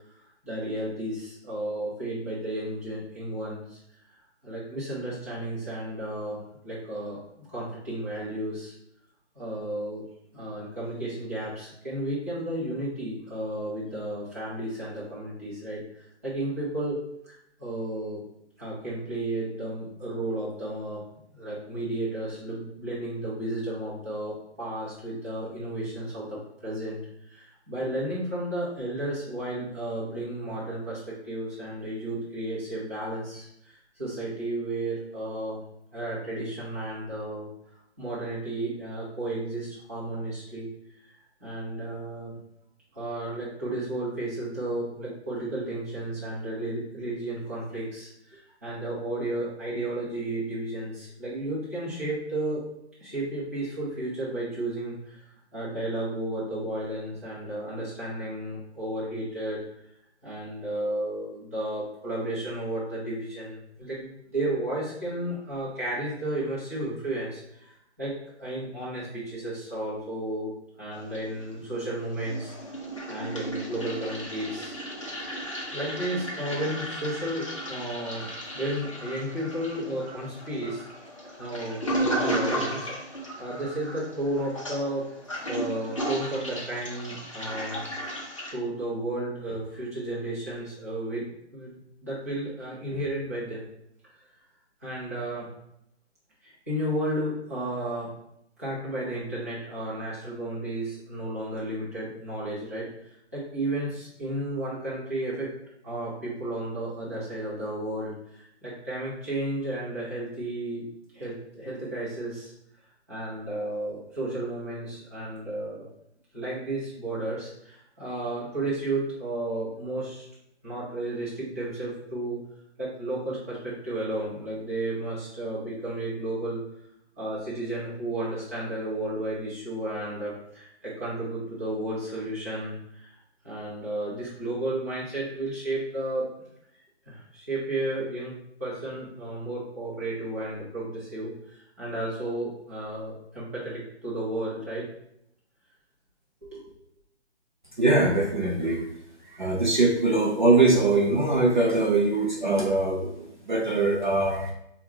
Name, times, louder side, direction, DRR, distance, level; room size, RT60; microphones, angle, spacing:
voice 1, 0.4-3.8 4.4-7.2 7.5-8.7 9.3-10.0 10.3-18.2 18.6-21.0 21.3-27.0 27.3-35.6 35.9-37.5 38.0-40.7 41.4-42.4 42.9-52.6 53.0-59.6 60.2-70.5 70.8-72.5 73.1-74.8 75.7-78.2 78.5-80.8 81.4-85.1 85.5-87.8 88.5-91.2 91.5-93.7 94.8-95.5 96.4-98.1 98.6-105.5 105.8-110.8 111.1-112.5 113.1-115.8 116.3-120.3 120.6-122.4 122.8-126.6 127.2-136.3 137.0-138.3 138.6-144.9 146.4-146.6, right 1 dB, 15° right, -10 dB, 0.8 m, -33 dB
Toilet flush, 70.9-71.8 72.0-88.5, right 1 dB, 30° left, 0.6 m, -34 dB
voice 2, 147.8-148.8 149.4-153.1 153.5-154.5, right 2 dB, 45° right, -3 dB, 0.6 m, -22 dB
5.0 x 2.4 x 3.3 m, 0.78 s
figure-of-eight pair, 155°, 35 cm